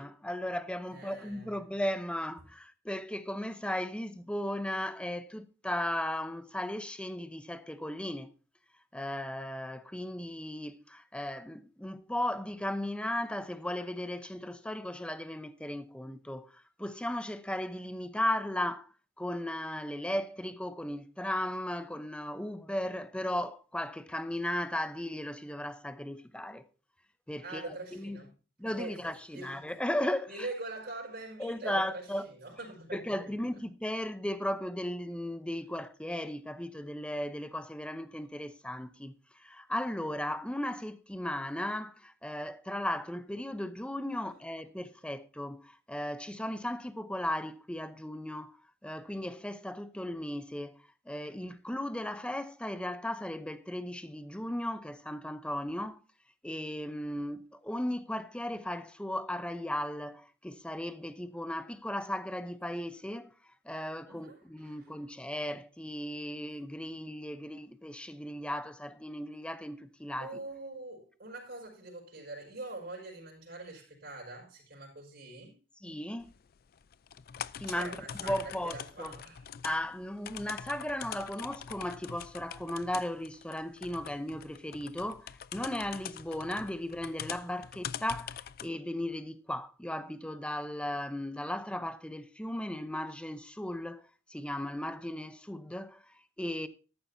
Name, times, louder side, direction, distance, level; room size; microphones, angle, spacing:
voice 1, 0.0-8.3 8.9-26.6 27.3-28.2 28.6-30.5 31.4-32.3 32.9-48.6 48.8-56.0 56.4-70.4 75.8-76.3 77.6-79.1 79.6-96.7, left 1 dB, 5° left, 0.7 m, -36 dB
voice 2, 0.9-1.6 27.4-28.3 28.6-29.7 30.3-33.3 44.2-44.4 64.0-64.9 70.2-75.6 77.6-79.5, right 2 dB, 50° right, 5.5 m, -44 dB
sound 1, 76.2-88.7, left 8 dB, 50° left, 0.4 m, -44 dB
13.5 x 11.5 x 2.7 m
head